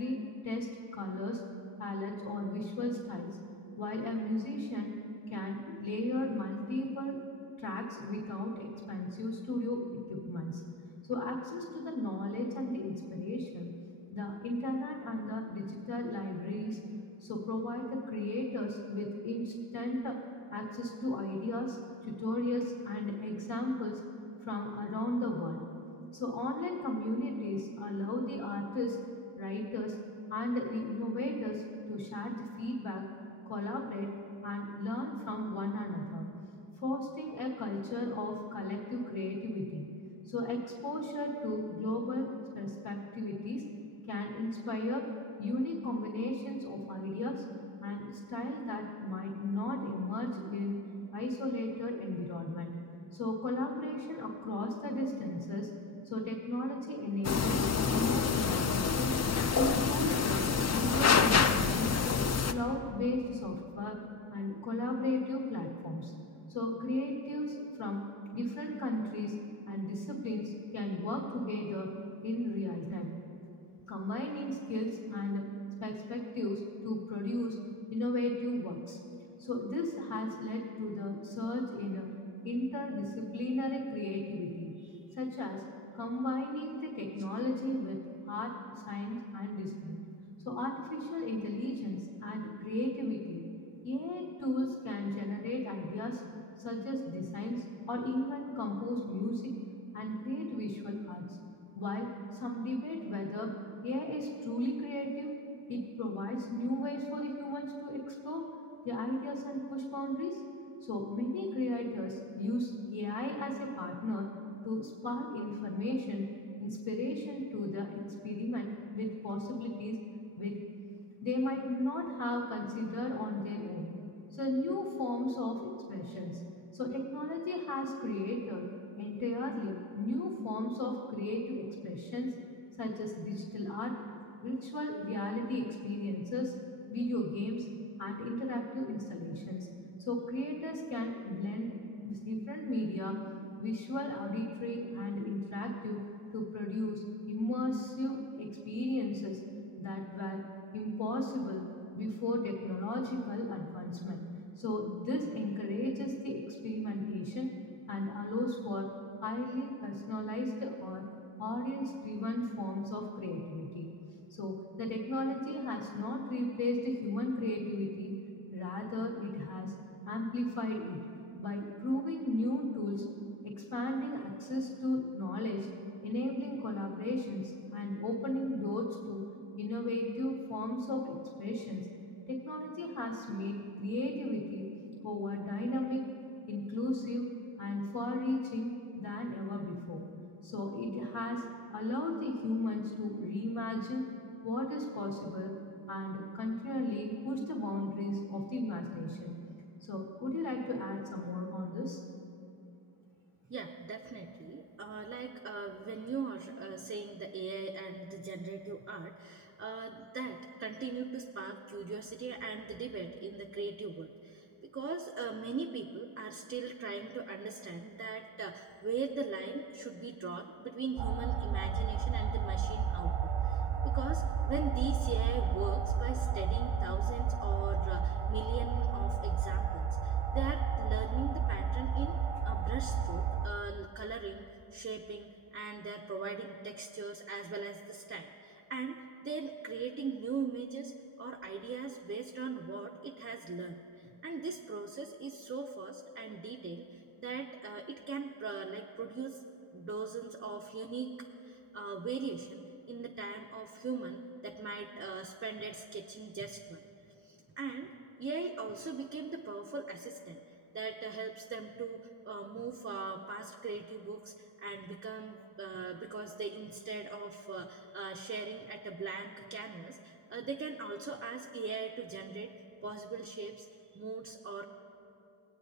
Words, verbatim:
We test colors, palettes, or visual styles, while a musician can layer multiple tracks without expensive studio equipments. So, access to the knowledge and the inspiration, the internet and the digital libraries so provide the creators with instant access to ideas, tutorials, and examples from around the world. So, online communities allow the artists, writers, and the innovators to share the feedback, collaborate, and learn from one another, fostering a culture of collective creativity. So, exposure to global perspectivities can inspire unique combinations of ideas and style that might not emerge in isolated environment. So collaboration across the distances, so technology enables emotional cloud-based software and collaborative platforms. So creatives from different countries and disciplines can work together in real time, combining skills and perspectives to produce innovative works. So, this has led to the surge in interdisciplinary creativity, such as combining the technology with art, science, and design. So, artificial intelligence and creativity. A I tools can generate ideas, suggest designs, or even compose music and create visual arts. While some debate whether A I is truly creative, it provides new ways for the humans to explore the ideas and push boundaries. So many creators use A I as a partner to spark information, inspiration to the experiment with possibilities with they might not have considered on their own. So new forms of expressions. So technology has created entirely new forms of creative expressions such as digital art, virtual reality experiences, video games, and interactive installations. So creators can blend different media, visual, auditory, and interactive to produce immersive experiences that were impossible before technological advancement. So this encourages the experimentation and allows for highly personalized or audience driven forms of creativity. So the technology has not replaced human creativity, rather it has amplified it by proving new tools, expanding access to knowledge, enabling collaborations, and opening doors to innovative forms of expressions. Technology has made creativity more dynamic, inclusive, and far reaching than ever before. So, it has allowed the humans to reimagine what is possible and continually push the boundaries of the imagination. So, would you like to add some more on this? Yeah, definitely. Uh, like uh, when you are uh, saying the A I and the generative art, uh, that continue to spark curiosity and the debate in the creative world. Because uh, many people are still trying to understand that uh, where the line should be drawn between human imagination and the machine output. Because when these A I works by studying thousands or uh, million of examples, they are learning the pattern in a brush stroke, uh, coloring, shaping, and they're providing textures as well as the style. And then creating new images or ideas based on what it has learned. And this process is so fast and detailed that uh, it can uh, like produce dozens of unique uh, variation in the time of human that might uh, spend it sketching just one. And A I also became the powerful assistant that uh, helps them to uh, move uh, past creative books and become uh, because they instead of uh, uh, sharing at a blank canvas, uh, they can also ask A I to generate possible shapes, moods, or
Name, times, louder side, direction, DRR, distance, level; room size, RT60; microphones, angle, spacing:
voice 1, 0.0-1.4 1.8-3.4 3.8-4.9 5.3-7.2 7.6-10.6 11.1-13.7 14.1-16.8 17.2-20.2 20.5-24.0 24.4-25.6 26.1-29.0 29.3-30.0 30.3-33.0 33.4-34.1 34.4-36.3 36.8-39.9 40.2-43.6 44.1-45.0 45.4-47.4 47.8-50.8 51.1-52.7 53.1-55.7 56.0-59.1 59.5-61.9 62.5-64.0 64.3-66.1 66.5-68.0 68.3-69.4 69.6-71.9 72.2-73.1 73.9-75.4 75.8-77.6 77.9-79.0 79.4-82.1 82.4-84.7 85.1-85.6 85.9-88.5 88.9-90.0 90.4-93.4 93.8-96.2 96.6-99.5 99.9-101.4 101.7-103.5 103.8-105.3 105.7-108.4 108.8-110.4 110.9-114.3 114.6-116.3 116.6-120.0 120.4-120.6 121.2-123.9 124.3-126.4 126.7-128.6 129.0-132.3 132.8-134.0 134.4-136.5 136.9-137.7 138.0-139.7 140.0-141.7 142.0-143.2 143.6-146.0 146.3-149.4 149.8-150.4 150.7-151.7 151.9-154.2 154.5-157.5 157.9-158.9 159.2-161.1 161.4-163.9 164.4-168.1 168.5-169.7 170.0-171.0 171.4-173.0 173.4-175.7 176.0-179.2 179.6-181.9 182.3-184.7 185.0-186.0 186.5-187.3 187.6-190.0 190.4-194.0 194.4-195.5 195.9-199.3 199.9-202.0, left 1 dB, 75° left, -3 dB, 1.7 m, -35 dB
sound 1, 57.2-62.5, left 6 dB, 35° left, 0.4 m, -27 dB
voice 2, 203.5-214.5 214.7-223.2 223.4-232.2 232.4-249.4 249.7-251.2 251.4-256.8 257.2-257.9 258.2-260.4 260.7-272.5 272.8-273.7 273.9-274.7, right 5 dB, 30° right, 2 dB, 0.4 m, -40 dB
sound 2, 221.0-233.5, right 8 dB, 80° right, 0.6 m, -32 dB
19.0 x 8.7 x 2.7 m, 2.7 s
wide cardioid pair, 80°, 49 cm